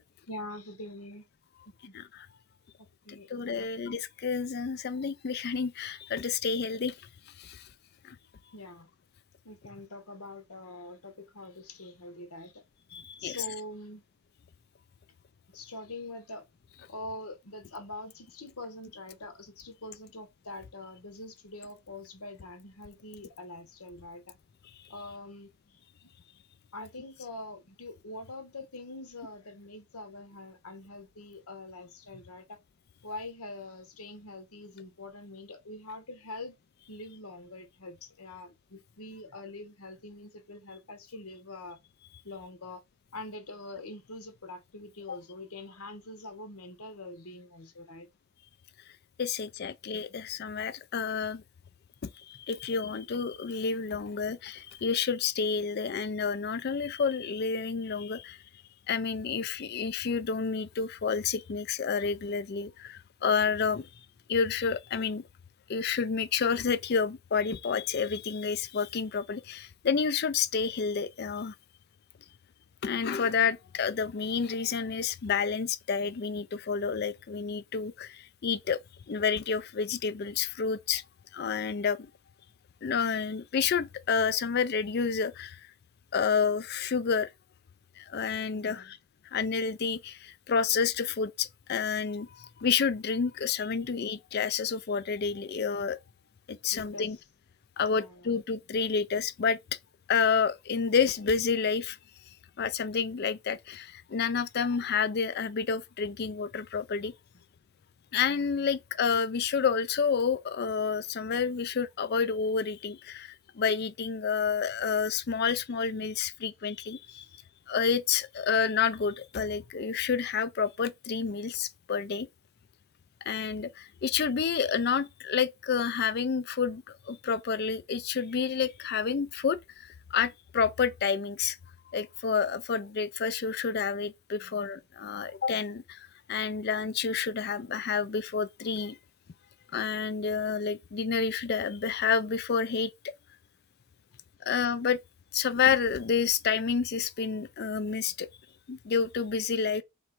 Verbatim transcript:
Yeah, good evening. Okay. Today we'll discuss uh, something regarding how to stay healthy. Yeah, we can talk about uh, topic how to stay healthy, right? Yes. So, starting with the uh, that's about sixty percent, right? Uh, sixty percent of that uh, disease today are caused by the unhealthy uh, lifestyle, right? Um, I think uh, do what are the things uh, that makes our ha- unhealthy uh, lifestyle, right? Why uh, staying healthy is important? Mean we have to help live longer. It helps. Yeah, if we uh, live healthy, means it will help us to live uh, longer, and it uh, improves the productivity also. It enhances our mental well-being also, right? Yes, exactly. Somewhere, uh, if you want to live longer, you should stay healthy, and uh, not only for living longer. I mean, if if you don't need to fall sickness uh, regularly, or um, you should. I mean, you should make sure that your body parts everything is working properly. Then you should stay healthy. Uh, and for that uh, the main reason is balanced diet we need to follow, like we need to eat a variety of vegetables, fruits, and um, no, we should uh, somewhere reduce uh, uh, sugar and uh, Yeah. unhealthy processed foods, and we should drink seven to eight glasses of water daily. Uh, it's something Liters. about Yeah, yeah. two to three liters, but uh, in this busy life or something like that, none of them have the habit of drinking water properly. And like uh, we should also uh, somewhere we should avoid overeating by eating uh, uh, small small meals frequently. Uh, it's uh, not good. Uh, like you should have proper three meals per day, and it should be uh, not like uh, having food properly. It should be like having food at proper timings. Like for for breakfast you should have it before uh, ten, and lunch you should have have before three, and uh, like dinner you should have, have before eight. Uh, but somewhere these timings has been uh, missed due to busy life.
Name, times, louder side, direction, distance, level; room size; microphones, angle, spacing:
voice 1, 0.3-1.2 1.7-2.0 3.0-3.7 8.5-8.9 9.4-12.5 12.9-14.0 15.5-16.4 16.7-24.3 24.9-25.5 26.0-26.1 26.7-32.6 33.0-36.6 36.9-41.8 42.2-42.8 43.1-48.1 50.1-50.2 88.4-89.0 96.7-97.1 97.9-98.4 107.3-107.4 134.4-134.6, left 2 dB, 80° left, 1.2 m, -44 dB
voice 2, 1.9-2.3 3.1-6.9 7.4-7.6 8.0-8.2 12.9-13.4 49.2-51.4 52.2-58.4 58.9-63.9 64.3-65.2 65.7-71.5 72.8-78.8 79.1-81.0 81.3-82.1 82.8-85.6 86.1-87.3 88.0-89.0 89.3-96.0 96.5-97.2 97.8-99.6 100.1-102.0 102.6-107.1 108.1-117.3 117.7-122.3 123.3-131.6 131.9-139.0 139.7-143.1 144.4-145.0 145.3-148.3 148.7-149.8, left 6 dB, 45° left, 0.4 m, -29 dB
3.4 x 3.1 x 4.5 m
head